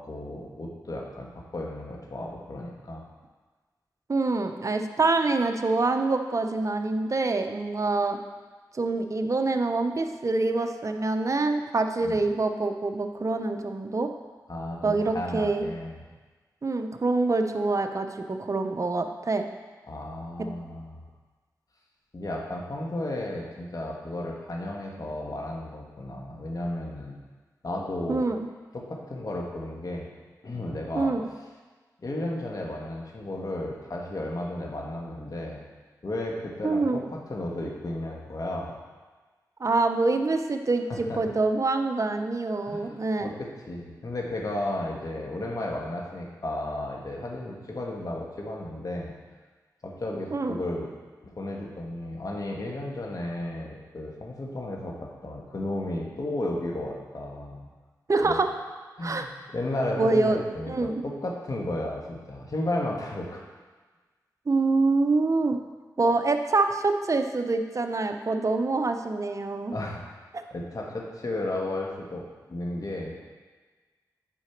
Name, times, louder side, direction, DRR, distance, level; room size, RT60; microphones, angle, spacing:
voice 1, 0.0-3.0 12.0-12.2 14.5-16.0 19.9-21.0 22.1-27.2 27.6-28.2 28.7-30.1 30.4-31.1 32.0-35.6 36.0-37.0 37.3-38.8 40.9-41.2 42.6-49.1 49.8-50.9 51.2-57.7 58.2-58.4 59.0-63.4 69.7-70.0 70.5-72.2 72.5-73.2, left 1 dB, 55° left, -1 dB, 1.5 m, -33 dB
voice 2, 4.1-8.2 8.7-14.1 14.8-15.7 16.6-19.5 28.1-28.5 30.9-31.3 36.6-37.0 39.6-43.3 50.3-50.6 58.1-58.5 59.0-59.3 60.0-60.9 64.5-65.6 66.0-69.7, right 3 dB, 45° right, 6 dB, 0.7 m, -25 dB
8.8 x 4.9 x 4.5 m, 1.3 s
cardioid pair, 50°, 7 cm